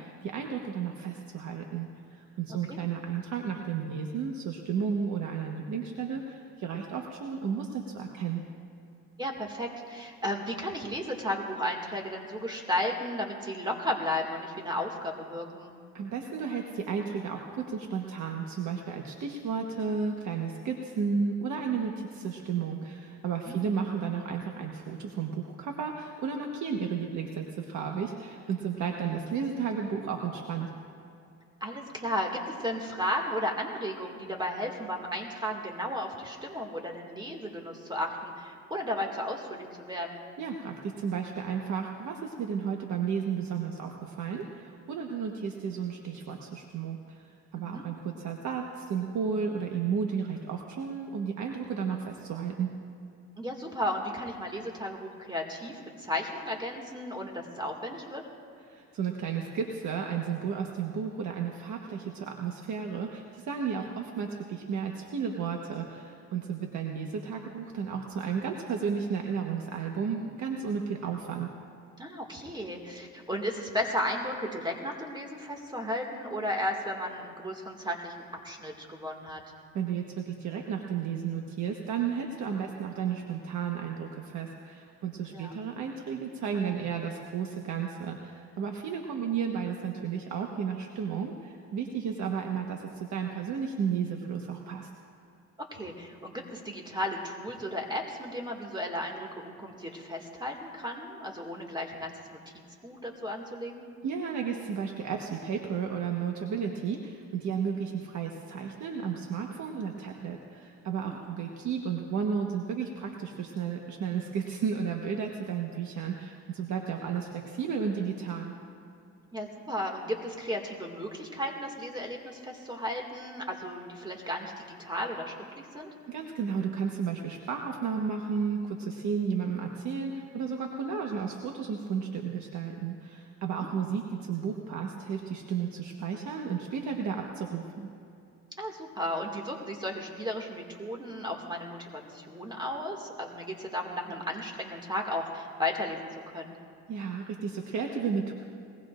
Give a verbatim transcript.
die Eindrücke dann auch festzuhalten. Und so ein Okay. kleiner Eintrag nach dem Lesen zur Stimmung oder einer Lieblingsstelle, die reicht oft schon, um Muster zu erkennen. Ja, perfekt. Ähm, wie kann ich Lesetagebucheinträge denn so gestalten, damit sie locker bleiben und nicht wie eine Aufgabe wirken? Am besten du hältst die Einträge auch kurz und spontan, zum Beispiel als Stichworte, kleine Skizzen oder eine Notiz zur Stimmung. Aber viele machen dann auch einfach ein Foto vom Buchcover oder markieren ihre Lieblingssätze farbig und so bleibt dann das Lesetagebuch auch entspannt. Alles klar. Gibt es denn Fragen oder Anregungen, die dabei helfen, beim Eintragen genauer auf die Stimmung oder den Lesegenuss zu achten, ohne dabei zu ausführlich zu werden? Ja, frag dich zum Beispiel einfach, was ist mir denn heute beim Lesen besonders aufgefallen? Oder du notierst dir so ein Stichwort zur Stimmung. Aber auch ein kurzer Satz, Symbol oder Emoji reicht oft schon, um die Eindrücke dann auch festzuhalten. Ja, super. Und wie kann ich mein Lesetagebuch kreativ mit Zeichnung ergänzen, ohne dass es aufwendig wird? So eine kleine Skizze, ein Symbol aus dem Buch oder eine Farbfläche zur Atmosphäre, die sagen ja auch oftmals wirklich mehr als viele Worte. Und so wird dein Lesetagebuch dann auch zu einem ganz persönlichen Erinnerungsalbum, ganz ohne viel Aufwand. Ah, okay. Und ist es besser, Eindrücke direkt nach dem Lesen festzuhalten oder erst, wenn man einen größeren zeitlichen Abschnitt gewonnen hat? Wenn du jetzt wirklich direkt nach dem Lesen notierst, dann hältst du am besten auch deine spontanen Eindrücke fest. Und so Ja. spätere Einträge zeigen dann eher das große Ganze. Aber viele kombinieren beides natürlich auch, je nach Stimmung. Wichtig ist aber immer, dass es zu deinem persönlichen Lesefluss auch passt. Okay. Und gibt es digitale Tools oder Apps, mit denen man visuelle Eindrücke unkompliziert festhalten kann? Also ohne gleich ein ganzes Notizbuch dazu anzulegen? Ja, da gibt es zum Beispiel Apps wie Paper oder Notability und die ermöglichen freies Zeichnen am Smartphone oder Tablet. Aber auch Google Keep und OneNote sind wirklich praktisch für schnell, schnelle Skizzen oder Bilder zu deinen Büchern. Und so bleibt ja auch alles flexibel und digital. Ja, super. Und gibt es kreative Möglichkeiten, das Leseerlebnis festzuhalten, also die vielleicht gar nicht digital oder schriftlich sind? Ganz genau, du kannst zum Beispiel Sprachaufnahmen machen, kurze Szenen jemandem erzählen oder sogar Collagen aus Fotos und Fundstücken gestalten. Aber auch Musik, die zum Buch passt, hilft die Stimmung zu speichern und später wieder abzurufen. Ah, super. Und wie wirken sich solche spielerischen Methoden auf meine Motivation aus? Also mir geht es ja darum, nach einem anstrengenden Tag auch weiterlesen zu können. Ja, richtig, so kreative Methoden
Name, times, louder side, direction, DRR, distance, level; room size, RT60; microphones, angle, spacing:
voice 1, 0.0-8.4 15.9-30.7 40.4-52.7 58.7-71.5 79.7-94.9 104.0-118.5 126.1-137.9 146.9-148.3, right 6 dB, 70° right, 2 dB, 1.3 m, -33 dB
voice 2, 9.2-15.7 23.4-23.6 31.6-40.2 47.6-47.8 53.4-58.2 72.0-79.4 85.3-85.6 95.7-102.2 102.5-103.8 111.0-111.2 119.3-125.9 133.5-133.7 138.6-146.5, left 1 dB, 15° right, 2 dB, 2.1 m, -34 dB
22.0 x 19.0 x 2.5 m, 2.5 s
cardioid pair, 90°, 30 cm